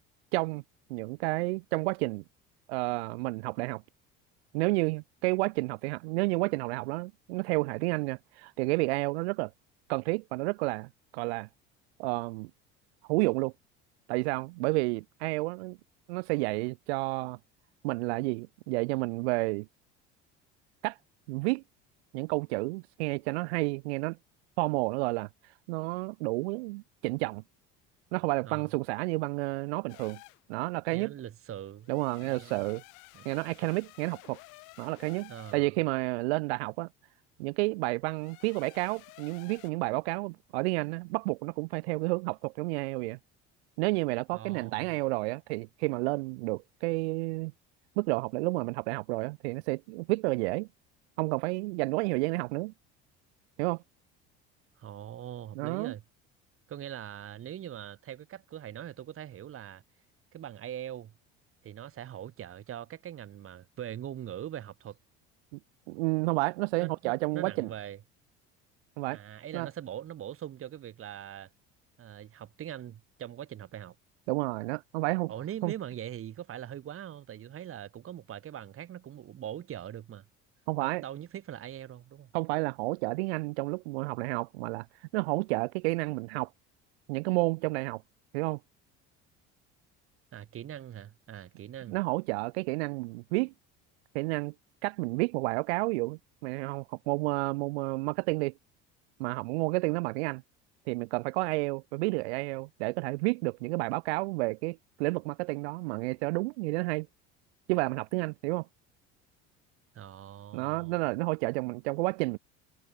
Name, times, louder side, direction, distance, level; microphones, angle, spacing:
voice 1, 0.3-0.6 0.9-2.2 2.7-3.8 4.5-9.5 9.9-11.5 12.0-12.5 13.0-13.5 14.1-15.8 16.1-17.4 17.8-19.7 20.8-21.0 21.3-21.6 22.1-24.2 24.6-27.4 28.1-30.2 30.5-31.1 31.9-32.8 33.2-34.4 34.8-36.9 37.4-43.2 43.8-47.5 48.0-50.7 51.2-52.7 53.6-53.8 55.5-55.9 65.9-67.7 69.0-69.2 69.5-69.7 74.3-75.3 75.6-75.7 80.7-81.0 82.3-84.9 85.1-86.5 87.1-88.0 88.3-88.6 91.9-93.5 94.1-94.5 94.8-98.5 99.2-100.4 100.9-107.1 107.7-108.7 110.5-112.4, right 25 dB, 85° right, 0.6 m, -30 dB
sound 1, 29.9-30.4 31.8-35.6 38.1-39.7, left 27 dB, 75° left, 2.7 m, -53 dB
voice 2, 30.9-31.9 32.2-32.7 33.1-33.3 35.3-35.7 44.3-44.9 54.8-56.0 56.7-59.8 60.3-61.1 61.6-65.0 66.8-68.0 69.1-71.5 72.0-73.9 75.3-80.2 80.8-82.3 90.3-92.0 109.9-111.1, right 11 dB, 45° right, 1.6 m, -42 dB
supercardioid pair, 80°, 31 cm